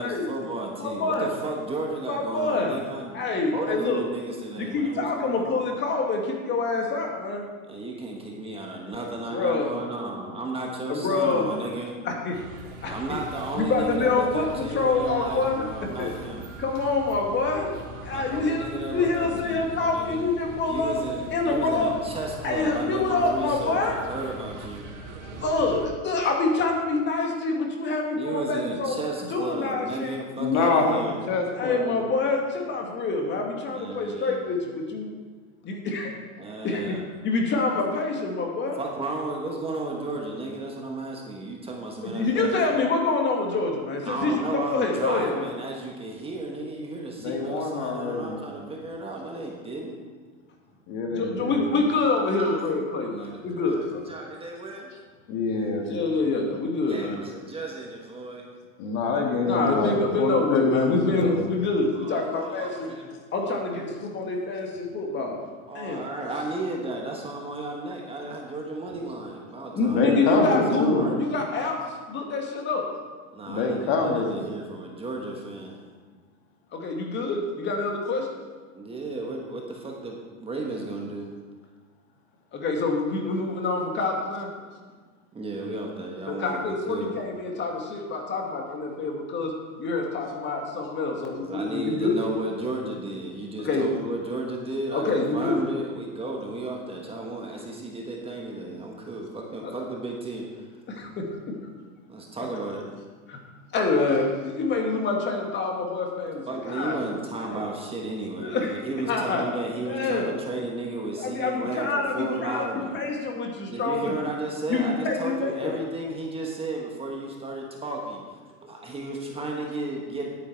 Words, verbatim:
Football team. What the fuck Georgia got going on? Hey, hey, look. You keep talking, I'm gonna pull the call and kick your ass out, man. Hey, you can't kick me out of nothing I got going on. I'm not your son, my nigga. I'm not the only. You about to be on foot patrol, my boy? Come on, my boy. You hear, you hear see him talking? You just pull up in the road. Hey, you up, my boy? Look, look, I be trying to be nice to you, but you haven't come back and so doing that shit. Nah, hey, my boy, chill out for real, man. I be trying to play straight with you, but you, you, you be trying my patience, my boy. Fuck wrong with what's going on with Georgia, nigga? That's what I'm asking you. You talking about something? You, you tell me what's going on with Georgia, man. So, I don't know. Go ahead, go ahead, man. As you can hear, nigga, you hear the same song. I'm trying to figure it out, but they did. Yeah, they we we good over here with Greg Clay, man. We good. Yeah, yeah, yeah, yeah. We good. Yeah, suggested it, boy. Nah, I ain't nah, I think I've been over there, man. We been, we good. We talking about fantasy. I'm trying to get the scoop on their fantasy football. Damn, oh, I needed that. That's why I'm on your neck. I got Georgia money line. Nigga, you got food. You got apps. Look that shit up. Nah, they I didn't hear from a Georgia fan. Okay, you good? You got another question? Yeah. What, what the fuck the Ravens gonna do? Okay, so we, we moving on from college now. Yeah, we on that. Yeah, I think Sweeney came in talking shit about talking about the N F L because you heard talking about something else. So I needed to know what Georgia did. You just okay. told me what Georgia did. Okay, found it. We go, then we off that. Y'all won. S E C did their thing today. I'm cool. Fuck them. Fuck the Big Ten. Let's talk about it. Hey, man, you made me lose my train of thought, my boy. Fans. Fuck man, you wasn't talking about shit anyway. He was talking that he was trying to trade a nigga with C. I'm trying to be patient with you, strong. Did you hear what I just said? I just told you everything he just said before you started talking. He was trying to get get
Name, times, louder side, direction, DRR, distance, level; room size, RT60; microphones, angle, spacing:
voice 1, 0.0-5.7 7.7-12.0 12.8-16.5 18.1-20.3 20.6-24.9 28.1-31.2 33.7-34.5 36.4-37.1 38.8-42.9 44.0-50.0 52.4-52.6 53.2-54.9 55.5-56.0 56.9-58.4 61.9-63.1 63.4-63.8 65.7-71.1 73.3-75.8 78.7-81.3 85.3-87.2 91.4-100.7 102.1-103.0 106.5-113.0 113.7-118.2 118.7-120.3, right 2 dB, 15° right, 0 dB, 1.3 m, -34 dB
voice 2, 0.8-1.3 2.1-2.7 3.1-4.0 4.6-7.5 9.3-9.7 10.9-11.5 12.0-12.4 12.8-13.0 13.5-15.6 16.0-16.1 16.6-17.7 18.0-18.7 18.9-21.0 21.3-21.9 22.4-24.0 25.4-29.0 29.3-30.1 31.6-35.1 35.6-36.1 36.6-37.0 37.2-38.8 42.0-45.5 51.1-54.0 55.8-57.2 59.4-62.9 63.3-65.4 65.7-66.0 69.7-71.8 72.1-72.9 76.7-78.3 82.5-84.5 86.3-89.5 89.8-92.2 93.6-93.9 94.9-95.6 99.6-99.7 100.9-101.6 103.3-103.4 103.7-107.0 107.4-107.6 108.4-108.8 109.1-109.5 109.9-110.4 111.2-112.7 112.9-114.1 114.7-115.7, left 3 dB, 25° left, 1 dB, 2.0 m, -26 dB
sound 1, 12.3-25.9, right 2 dB, 75° right, 2.7 m, -41 dB
voice 3, 30.4-32.0 47.2-48.4 50.9-51.7 55.3-55.8 58.8-61.4 69.9-71.1 73.4-74.3, left 3 dB, 50° left, 2 dB, 1.9 m, -26 dB
10.5 x 9.1 x 4.6 m, 1.4 s
hypercardioid pair, 125°, 40 cm